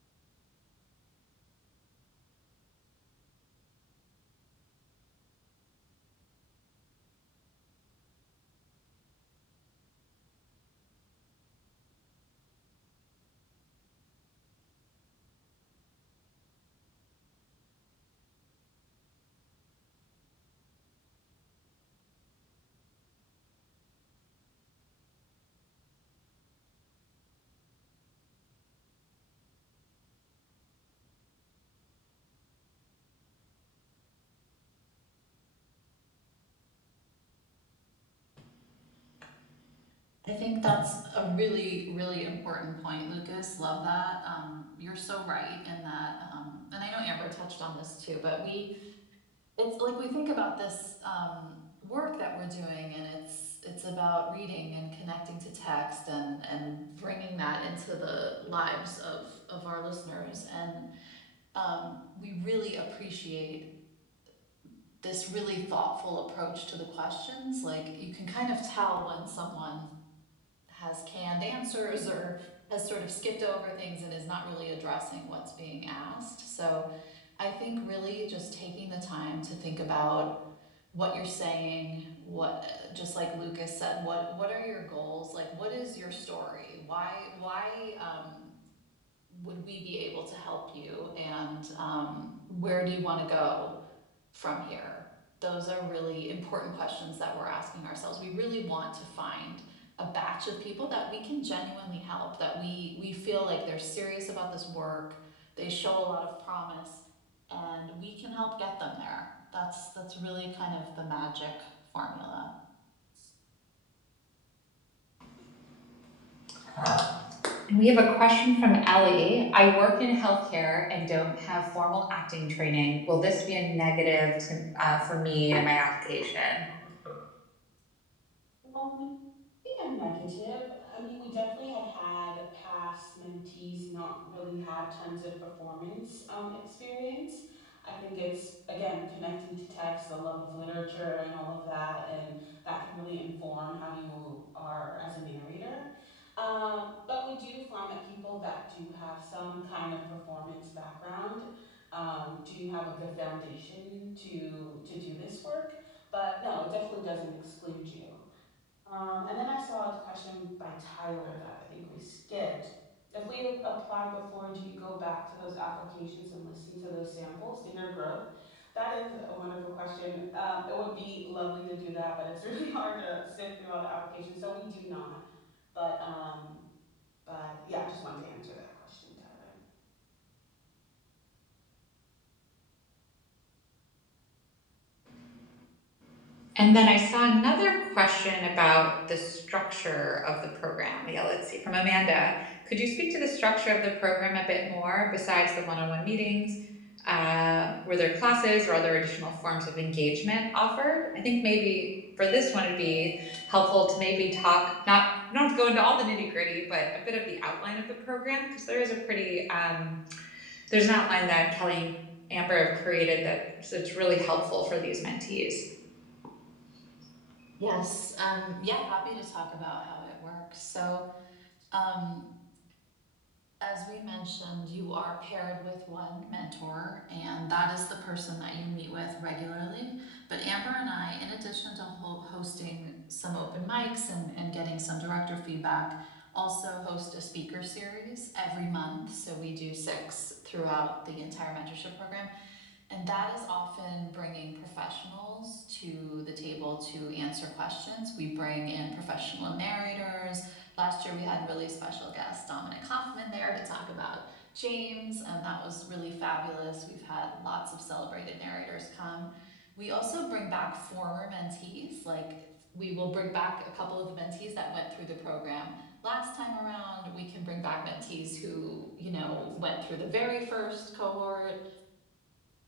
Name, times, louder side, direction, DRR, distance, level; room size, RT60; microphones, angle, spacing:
voice 1, 40.2-48.9 49.6-51.6 51.8-61.3 61.5-63.6 65.0-69.9 70.7-80.3 80.9-88.5 89.3-93.7 94.3-95.0 95.4-105.0 105.6-106.9 107.5-109.3 109.5-112.5 217.6-221.0 221.3-222.2 223.6-262.5 262.7-271.8, right 2 dB, 75° right, 2 dB, 0.5 m, -35 dB
voice 2, 116.6-117.0 117.4-126.7 127.0-127.3 186.5-190.4 190.6-196.5 197.0-201.9 202.2-205.1 205.3-211.9 212.3-215.6, left 1 dB, 5° left, -4 dB, 0.4 m, -26 dB
voice 3, 128.7-129.1 129.6-158.4 158.8-162.7 163.1-175.2 175.7-176.6 177.3-179.6, left 1 dB, 85° left, -7 dB, 1.3 m, -39 dB
2.9 x 2.4 x 2.4 m, 0.86 s
head